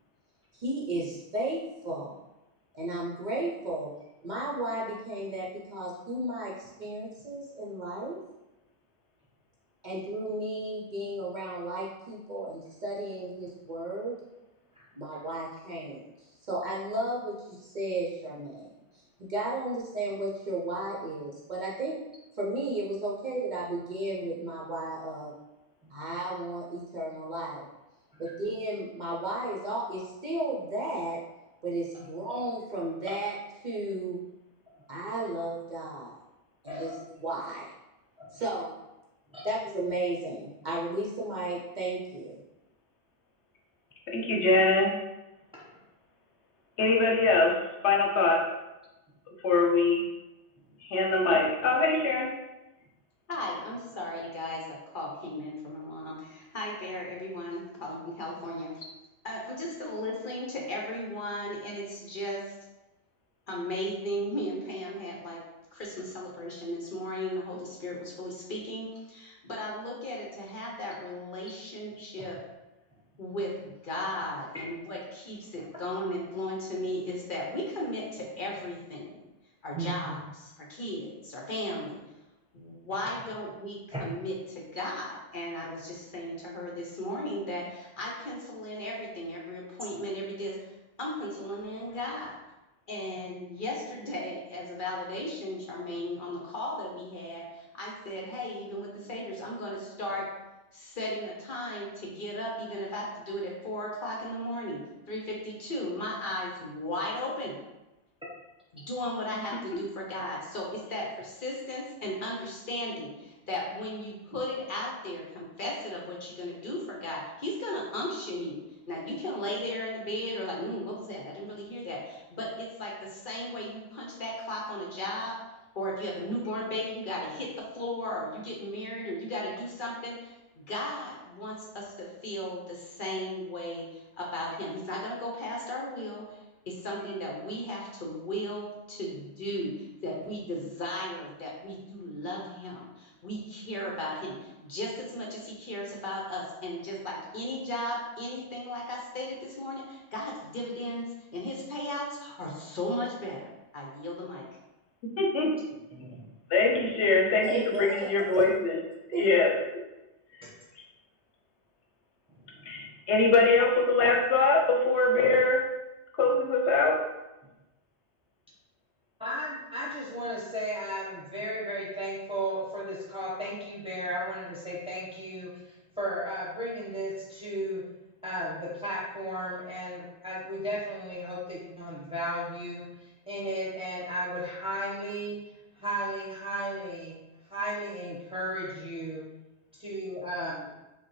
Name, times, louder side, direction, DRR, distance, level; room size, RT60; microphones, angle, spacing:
voice 1, 0.5-2.1 2.7-3.9 4.2-8.2 9.8-14.2 15.0-18.6 18.9-19.0 19.3-22.0 22.3-25.3 25.9-27.6 28.2-31.2 31.6-34.2 34.9-36.2 36.6-37.7 38.3-38.7 39.4-42.4 157.4-158.1 159.1-159.4, right 2 dB, 50° right, -5 dB, 0.6 m, -34 dB
voice 2, 36.7-37.0 38.2-38.4 39.3-39.4 79.7-80.2 83.9-84.0 91.9-92.0 155.9-156.2 162.7-162.9 169.2-175.5 176.0-177.8 178.2-185.4 185.8-187.2 187.5-189.2 189.8-190.7, equal, 5° right, -7 dB, 0.9 m, -35 dB
voice 3, 44.1-44.9 46.8-47.5 47.8-48.4 49.4-50.1 50.8-52.3 155.2-155.5 156.5-158.8 159.2-159.5 162.7-165.6 166.2-167.0, left 3 dB, 75° left, 0 dB, 1.0 m, -23 dB
voice 4, 53.3-58.9 59.2-62.5 63.5-65.4 65.7-72.4 73.2-79.2 79.6-82.0 82.5-90.5 91.0-92.4 92.9-100.3 100.7-104.8 105.1-107.5 108.7-118.6 118.9-125.3 125.8-130.4 130.7-136.4 136.7-151.1 151.3-154.4, left 1 dB, 50° left, -2 dB, 0.9 m, -36 dB
4.9 x 2.2 x 3.1 m, 0.98 s
omnidirectional pair, 1.2 m